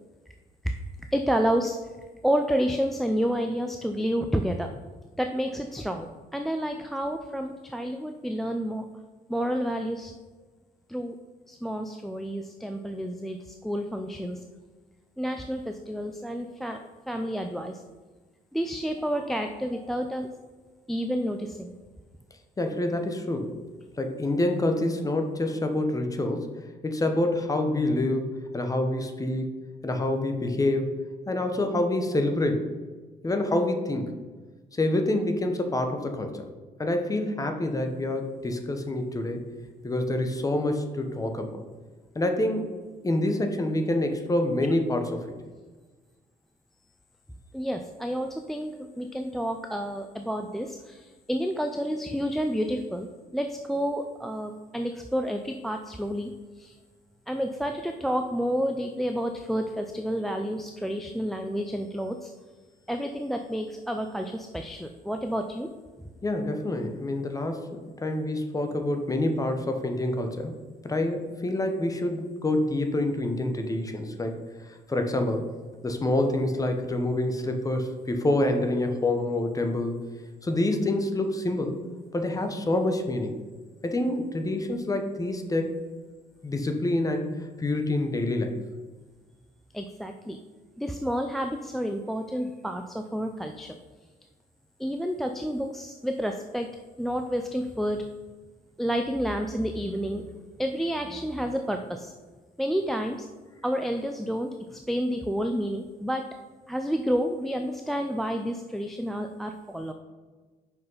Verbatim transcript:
It allows old traditions and new ideas to live together. That makes it strong. And I like how from childhood we learn more moral values through small stories, temple visits, school functions, national festivals, and fa- family advice. These shape our character without us even noticing. Yeah, actually, that is true. Like Indian culture is not just about rituals, it's about how we live and how we speak and how we behave and also how we celebrate, even how we think. So everything becomes a part of the culture. And I feel happy that we are discussing it today because there is so much to talk about. And I think in this section we can explore many parts of it. Yes, I also think we can talk uh, about this. Indian culture is huge and beautiful. Let's go uh, and explore every part slowly. I'm excited to talk more deeply about food, festival values, traditional language, and clothes, everything that makes our culture special. What about you? Yeah, definitely. I mean, the last time we spoke about many parts of Indian culture, but I feel like we should go deeper into Indian traditions. Like, for example, the small things like removing slippers before entering a home or temple. So these things look simple, but they have so much meaning. I think traditions like these take discipline and purity in daily life. Exactly. These small habits are important parts of our culture. Even touching books with respect, not wasting food, lighting lamps in the evening, every action has a purpose. Many times, our elders don't explain the whole meaning, but as we grow, we understand why these traditions are, are followed.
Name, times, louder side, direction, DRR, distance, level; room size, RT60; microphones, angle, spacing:
voice 1, 1.1-1.8 2.2-4.7 5.2-8.8 9.3-10.1 10.9-11.2 11.5-14.4 15.2-17.8 18.5-20.3 20.9-21.7 47.5-53.1 53.3-56.8 57.3-62.3 62.9-65.7 89.7-90.4 90.8-93.8 94.8-96.7 97.0-98.1 98.8-102.1 102.6-103.3 103.6-106.2 106.7-109.9, equal, ahead, 5 dB, 0.4 m, -30 dB
voice 2, 22.6-23.6 24.0-26.6 26.8-29.5 29.8-32.7 33.2-34.2 34.7-36.5 36.8-39.4 39.8-41.6 42.1-42.7 43.0-45.4 66.2-70.5 70.8-74.3 74.6-75.5 75.8-80.0 80.4-81.8 82.1-83.4 83.8-85.7 86.4-87.3 87.6-88.6, left 1 dB, 20° left, 5 dB, 0.9 m, -27 dB
5.8 x 5.5 x 5.5 m, 1.4 s
cardioid pair, 115°, 17 cm